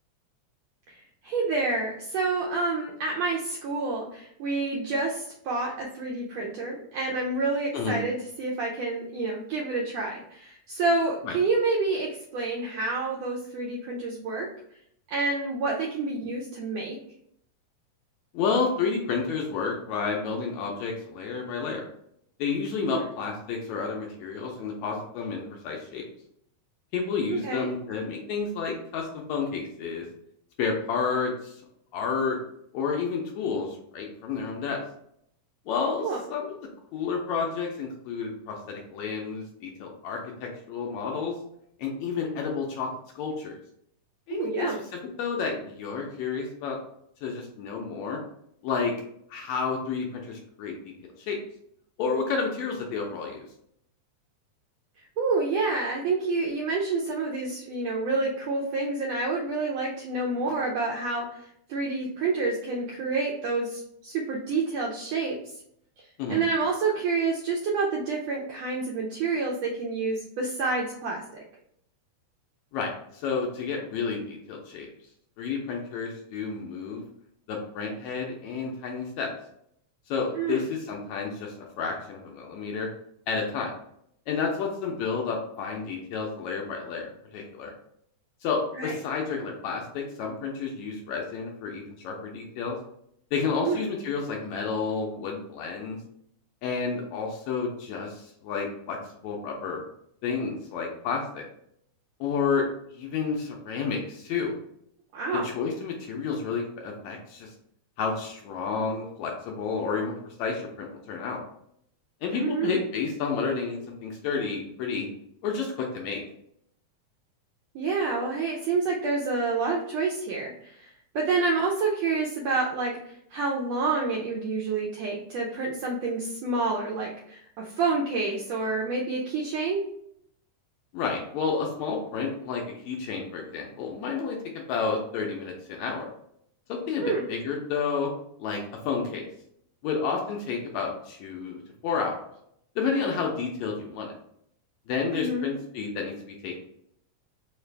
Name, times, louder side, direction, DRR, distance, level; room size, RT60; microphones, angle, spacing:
voice 1, 0.9-14.5 15.1-17.0 22.8-23.1 27.3-27.7 36.0-36.2 44.3-44.8 55.2-61.4 61.7-65.4 66.3-71.4 80.3-80.7 88.7-89.0 93.6-93.8 105.1-105.5 112.3-112.8 117.7-120.9 121.1-123.0 123.3-129.8 137.0-137.3 145.1-145.5, right 3 dB, 85° right, -2 dB, 1.5 m, -28 dB
voice 2, 18.3-21.8 22.4-26.0 26.9-30.1 30.6-31.5 31.9-32.4 32.7-34.8 35.7-36.6 36.9-41.4 41.8-42.9 43.1-43.6 44.3-44.7 45.2-46.8 47.2-48.2 48.6-48.9 49.3-51.4 52.0-53.5 66.2-66.4 72.7-74.9 75.4-77.0 77.5-79.3 80.1-82.9 83.3-83.7 84.3-87.7 88.4-92.8 93.3-96.0 96.6-99.0 99.2-99.8 100.2-101.4 102.2-102.7 102.9-104.5 105.4-107.5 108.0-111.4 112.2-115.1 115.4-116.2 130.9-136.1 136.7-138.1 138.4-139.2 139.8-142.2 142.8-144.1 144.9-146.6, left 5 dB, 75° left, 0 dB, 1.7 m, -30 dB
5.0 x 2.4 x 3.3 m, 0.72 s
omnidirectional pair, 3.6 m